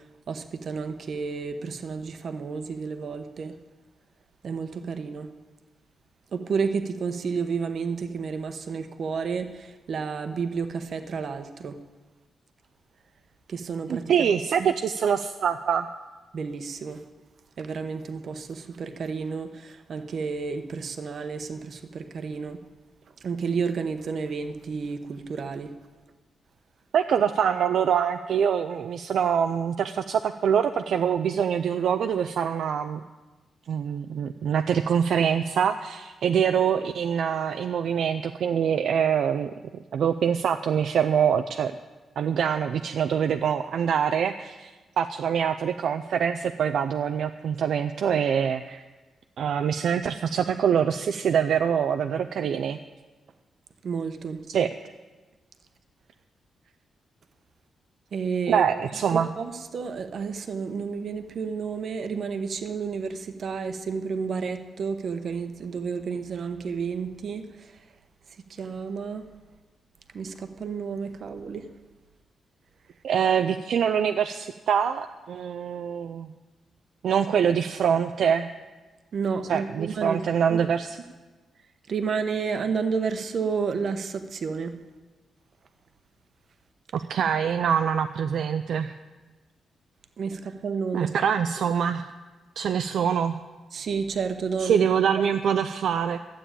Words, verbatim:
ospitano anche personaggi famosi delle volte, è molto carino. Oppure che ti consiglio vivamente, che mi è rimasto nel cuore, la Bibliocafé tra l'altro, che sono Sì, praticamente sai che ci sono stata? bellissimo, è veramente un posto super carino, anche il personale è sempre super carino, anche lì organizzano eventi culturali. Sai cosa fanno loro anche? Io mi sono interfacciata con loro perché avevo bisogno di un luogo dove fare una, una teleconferenza ed ero in, eh, in movimento, quindi ehm, avevo pensato, mi fermo, cioè, a Lugano, vicino dove devo andare, faccio la mia teleconference e poi vado al mio appuntamento e eh, mi sono interfacciata con loro. Sì, sì, davvero, davvero carini. Molto. Sì. E Beh, quel insomma. posto, eh, adesso non non mi viene più il nome, rimane vicino all'università, è sempre un baretto che organizz- dove organizzano anche eventi. Si chiama... Mi scappa il nome, cavoli. Eh, vicino all'università, mm, non quello di fronte, No, cioè di rimane fronte andando vicino. verso... Rimane andando verso la stazione. Ok, no, non ho presente. Mi scappa il nome. Eh, però insomma, ce ne sono. Sì, certo, no. Sì, devo darmi un po' da fare.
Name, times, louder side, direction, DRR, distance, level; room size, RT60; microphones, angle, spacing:
voice 1, 0.3-3.5 4.4-5.3 6.3-9.5 9.9-11.8 13.5-14.0 16.3-17.0 17.6-22.6 23.2-25.7 53.8-54.4 58.1-58.6 59.1-67.4 68.6-69.2 70.1-71.6 79.1-80.2 80.5-80.6 81.9-84.7 90.2-91.1 93.7-94.8, right 5 dB, 45° right, 8 dB, 0.9 m, -31 dB
voice 2, 13.9-15.9 26.9-33.0 33.7-39.5 39.9-41.7 42.2-48.8 49.4-52.8 54.5-54.7 58.5-59.3 73.0-76.3 77.0-78.5 79.5-81.0 86.9-88.9 90.9-92.1 92.6-93.4 94.6-96.2, right 8 dB, 65° right, 8 dB, 0.4 m, -24 dB
12.5 x 8.6 x 8.8 m, 1.2 s
wide cardioid pair, 180°, 0 cm